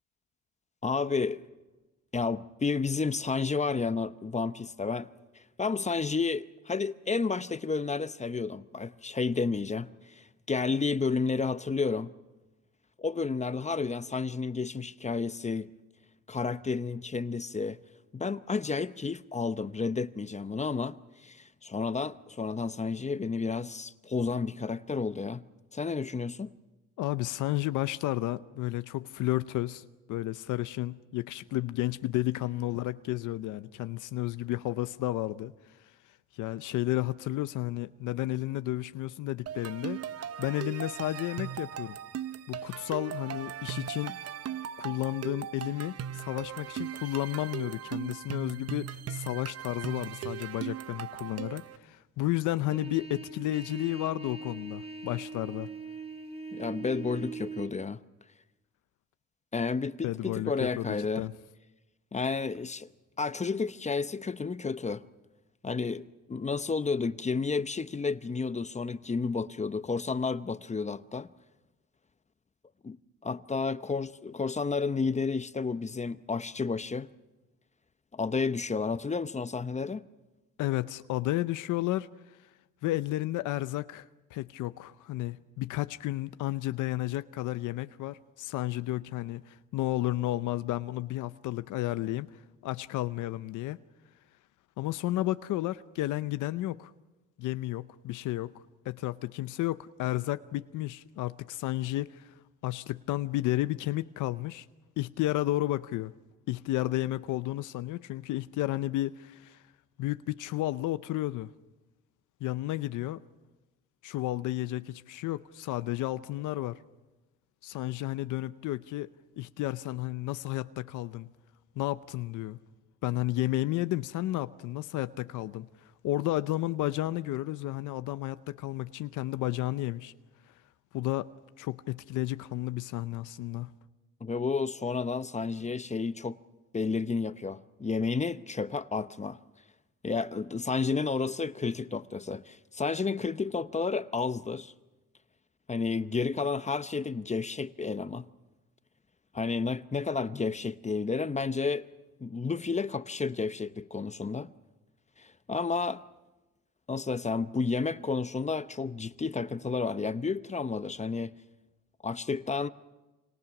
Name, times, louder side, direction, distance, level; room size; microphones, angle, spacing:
voice 1, 0.8-1.4 2.1-5.1 5.6-12.1 13.0-15.7 16.3-17.8 18.1-21.0 21.2-25.4 25.7-26.5 56.5-58.0 59.5-61.3 62.1-62.9 63.2-65.0 65.6-71.3 72.8-73.0 73.2-77.1 78.1-80.0 134.2-136.4 136.7-139.4 140.0-144.7 145.7-148.3 149.3-151.9 152.2-154.5 155.2-156.0 156.9-161.3 162.0-162.7, left 4 dB, 25° left, 0.7 m, -31 dB
voice 2, 27.0-35.5 36.3-40.0 40.4-42.0 42.5-44.1 44.8-55.7 60.0-61.3 80.6-82.1 82.8-84.0 84.3-92.3 92.6-93.8 94.8-96.9 97.4-98.5 98.8-102.3 102.6-104.7 105.0-106.1 106.5-109.6 110.0-111.5 112.4-113.2 114.0-116.8 117.6-119.1 119.4-121.3 121.8-122.6 123.0-125.7 126.0-130.1 130.9-131.3 131.6-133.7, left 16 dB, 90° left, 0.7 m, -32 dB
sound 1, 39.5-51.8, right 10 dB, 55° right, 0.9 m, -38 dB
Trumpet, 52.7-57.7, right 4 dB, 20° right, 2.6 m, -41 dB
28.0 x 26.0 x 6.0 m
cardioid pair, 90°, 30 cm